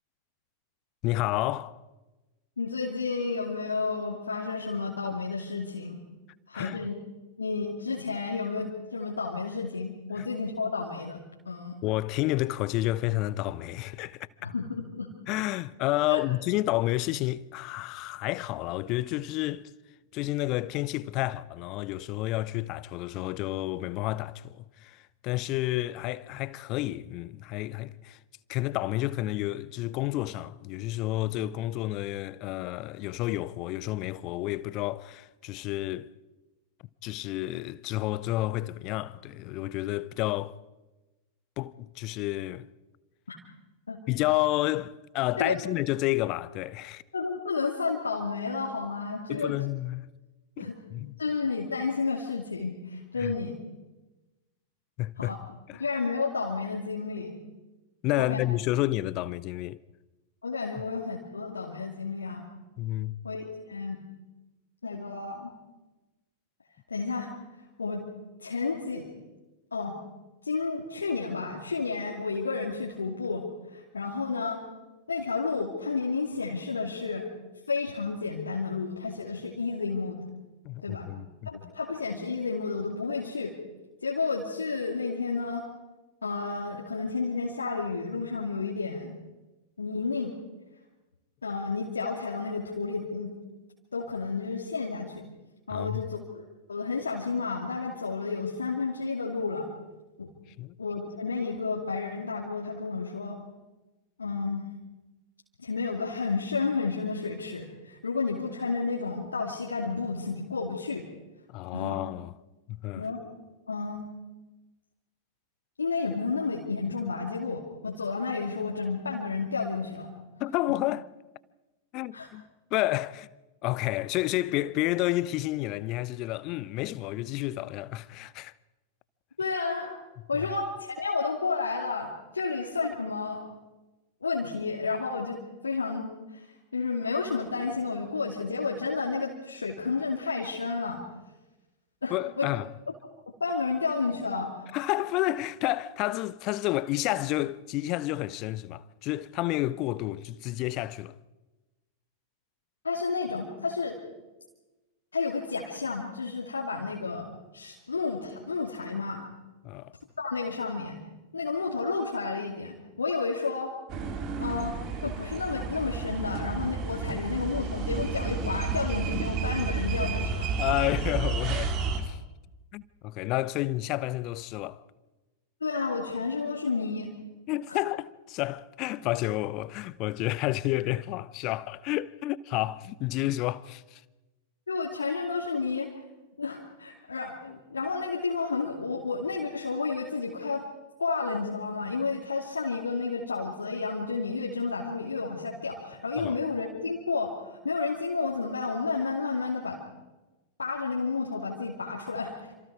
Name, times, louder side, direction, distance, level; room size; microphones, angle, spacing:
voice 1, 1.0-1.8 6.5-6.9 10.2-10.3 11.8-14.5 15.3-19.7 20.1-28.2 28.5-36.1 37.0-40.6 41.6-42.7 44.1-47.0 49.3-50.1 50.6-51.1 53.2-53.3 55.0-55.4 55.7-55.8 58.0-59.8 62.8-63.2 80.6-81.3 95.7-96.0 100.6-100.8 111.5-112.3 112.7-113.1 120.4-121.1 121.9-122.4 122.7-123.3 123.6-128.5 130.3-130.5 142.1-142.7 144.7-151.2 159.6-159.9 170.6-172.2 172.7-174.8 177.5-184.0 196.2-196.4, left 17 dB, 40° left, 0.7 m, -30 dB
voice 2, 2.6-6.0 6.5-7.0 7.4-11.2 11.4-11.8 14.4-15.1 16.1-16.2 43.3-43.4 43.9-44.2 45.4-45.6 47.1-49.5 50.6-50.8 51.2-53.5 55.2-55.4 55.7-57.3 58.2-58.4 60.4-62.5 63.2-64.0 64.8-65.5 66.9-67.3 67.8-68.1 68.4-69.1 69.7-70.0 70.4-74.6 75.1-77.3 77.7-80.2 80.8-81.1 81.5-83.5 84.0-85.7 86.2-89.1 89.8-90.3 91.4-93.3 93.9-95.2 95.7-99.7 100.2-100.3 100.8-103.4 104.2-104.7 105.6-111.1 111.7-112.0 112.9-113.3 113.7-114.1 115.8-120.1 122.1-122.3 129.4-130.0 130.3-133.4 134.2-141.0 142.0-142.5 143.4-144.5 152.8-154.0 155.1-157.3 157.5-159.2 160.2-161.0 161.3-163.7 164.4-170.5 175.6-177.1 177.7-177.8 184.7-185.9 186.4-190.6 191.0-199.8 200.6-202.5, left 4 dB, 75° left, 2.5 m, -31 dB
sound 1, 163.9-172.0, right 4 dB, 35° right, 3.2 m, -31 dB
28.0 x 26.5 x 4.8 m
figure-of-eight pair, 90°, 0 cm